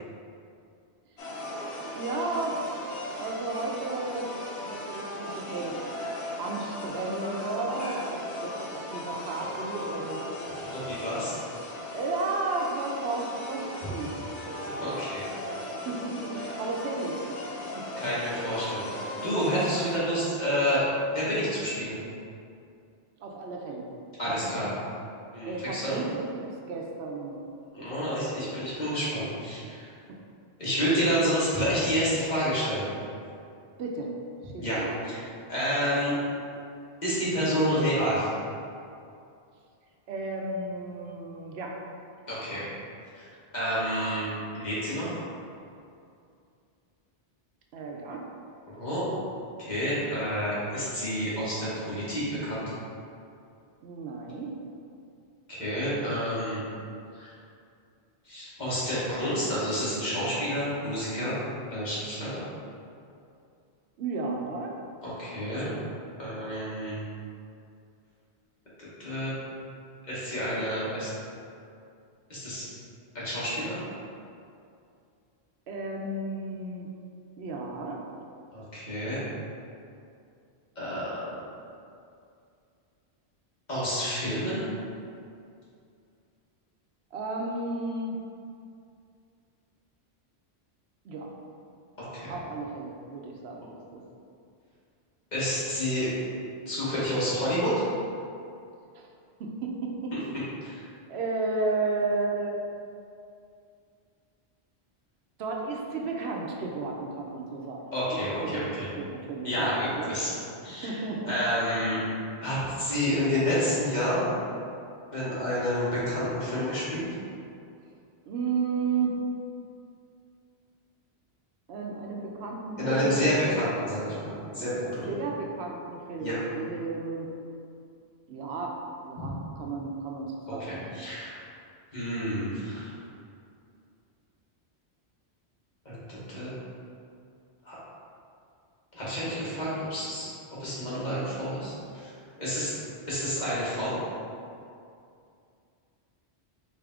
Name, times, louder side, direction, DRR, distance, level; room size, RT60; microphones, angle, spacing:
sound 1, 1.2-20.0, left 1 dB, 85° left, 1.0 m, -37 dB
voice 1, 1.9-4.3 4.6-5.8 6.4-10.3 11.9-15.1 15.9-17.4 17.7-17.9 23.2-23.9 24.4-24.7 25.4-27.4 27.8-28.4 30.1-30.2 33.8-34.1 34.4-35.2 40.1-41.8 47.7-48.2 53.8-54.5 64.0-64.8 75.7-76.9 77.4-78.0 87.1-88.2 91.0-91.3 92.3-94.0 98.9-99.1 99.4-100.1 101.1-102.6 105.4-110.1 110.6-111.3 118.2-119.2 121.7-123.7 124.4-124.8 125.1-127.3 128.3-128.8 129.0-130.8, right 3 dB, 75° right, 0 dB, 0.8 m, -33 dB
voice 2, 10.7-11.4 14.8-15.2 18.0-20.9 21.1-22.0 24.2-24.7 25.3-26.0 27.7-29.9 30.6-32.9 34.6-36.1 37.0-38.3 42.3-42.7 43.1-43.3 43.5-44.3 44.5-45.2 48.7-49.1 49.6-52.6 55.5-56.6 57.1-57.3 58.3-61.4 61.7-62.4 65.0-65.7 66.2-67.0 69.0-69.3 70.0-71.1 72.3-72.7 73.1-73.8 78.5-79.2 80.8-81.2 83.7-84.7 92.0-92.3 95.3-96.1 96.7-97.7 100.6-100.8 107.9-108.9 109.4-110.3 110.6-110.9 111.3-112.0 112.4-114.3 115.1-117.0 122.8-125.2 126.2-126.4 130.6-131.4 131.9-132.9 135.8-136.5 137.6-137.7 138.9-140.3 140.6-142.1 142.4-142.8 143.1-144.0, equal, 45° left, -9 dB, 1.4 m, -29 dB
4.9 x 2.7 x 3.5 m, 2.4 s
omnidirectional pair, 1.1 m